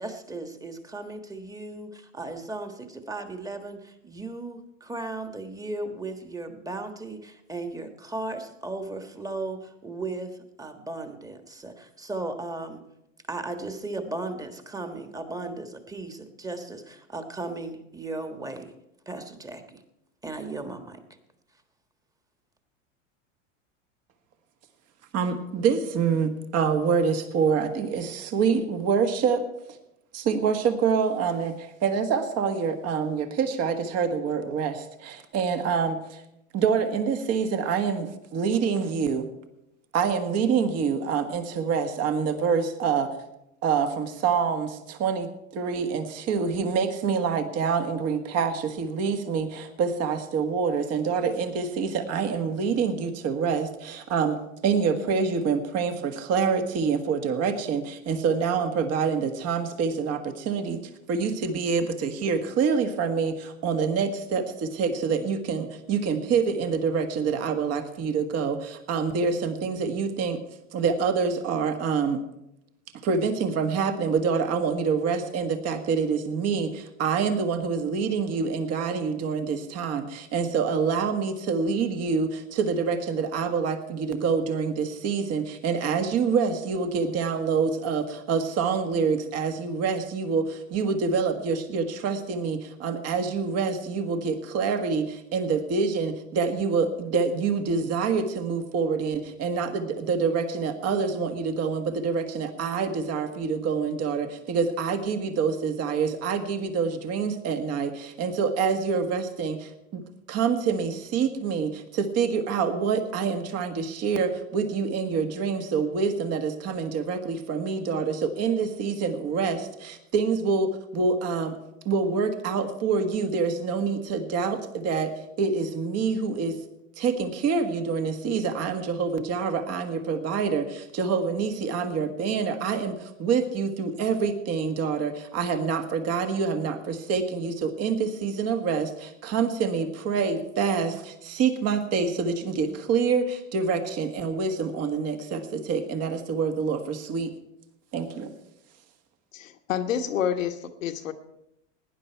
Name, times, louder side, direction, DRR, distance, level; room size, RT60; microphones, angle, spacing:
voice 1, 0.0-12.8 13.3-18.7 19.0-19.8 20.2-21.0, right 2 dB, 10° right, 7 dB, 1.5 m, -36 dB
voice 2, 25.1-29.5 30.1-36.2 36.5-39.3 39.9-43.1 43.6-60.8 61.1-70.4 70.7-72.2 73.0-121.6 121.8-126.6 127.0-147.3 147.9-148.3, right 5 dB, 40° right, 8 dB, 1.6 m, -26 dB
voice 3, 149.3-151.1, left 9 dB, 80° left, 8 dB, 1.4 m, -28 dB
18.0 x 10.0 x 4.5 m, 0.85 s
hypercardioid pair, 105°, 38 cm